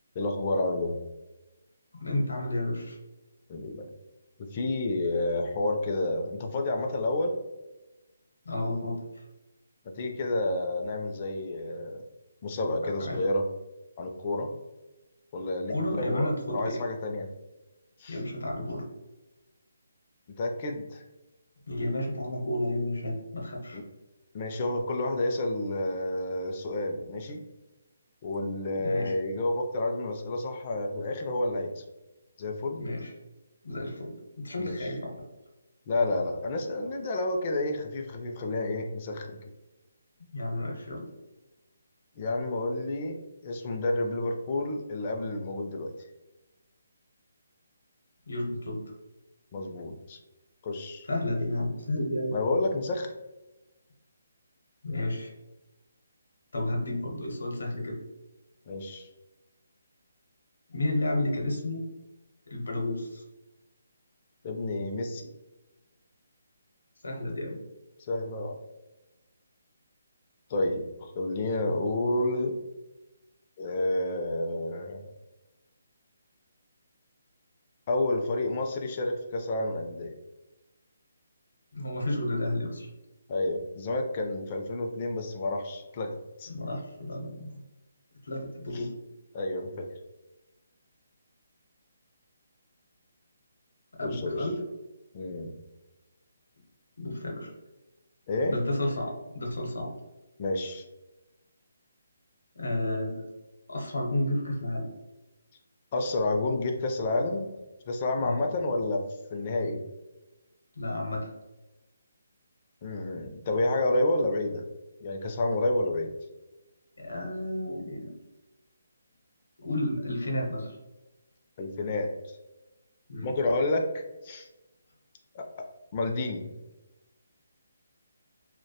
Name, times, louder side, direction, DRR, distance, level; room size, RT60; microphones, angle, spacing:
voice 1, 0.2-1.0 3.5-3.9 4.5-7.4 10.0-12.0 12.4-13.4 14.0-14.5 15.3-17.3 18.0-18.2 20.4-21.0 23.7-23.8 24.3-27.4 28.2-31.8 32.4-32.8 34.6-34.9 35.9-39.4 42.2-43.2 43.4-45.9 49.5-50.2 50.6-51.1 52.3-53.1 58.7-59.1 64.4-65.3 68.1-68.6 70.5-72.6 73.6-75.0 77.9-80.1 83.3-86.5 88.7-88.8 89.3-89.9 94.0-94.5 95.1-95.6 98.3-98.6 100.4-100.8 105.9-107.5 107.9-109.8 112.8-114.7 115.0-116.1 121.6-122.1 123.2-124.5 125.3-125.6 125.9-126.5, left 2 dB, 30° left, 3 dB, 0.3 m, -30 dB
voice 2, 1.9-3.0 8.4-9.0 13.1-13.2 15.7-16.8 18.1-18.9 21.7-23.8 28.8-29.1 32.6-33.1 33.6-35.2 40.3-41.1 48.3-48.8 51.1-52.4 54.8-55.3 56.5-58.0 60.7-61.9 62.5-63.2 67.0-67.6 81.7-82.9 86.5-87.6 88.2-88.9 93.9-94.6 97.0-97.5 98.5-99.9 102.5-103.2 103.7-104.9 108.2-108.5 110.8-111.3 117.0-118.1 119.6-120.8 123.1-123.3, left 1 dB, 90° left, 0 dB, 0.7 m, -31 dB
2.7 x 2.1 x 2.2 m, 1.0 s
hypercardioid pair, 165°, 0 cm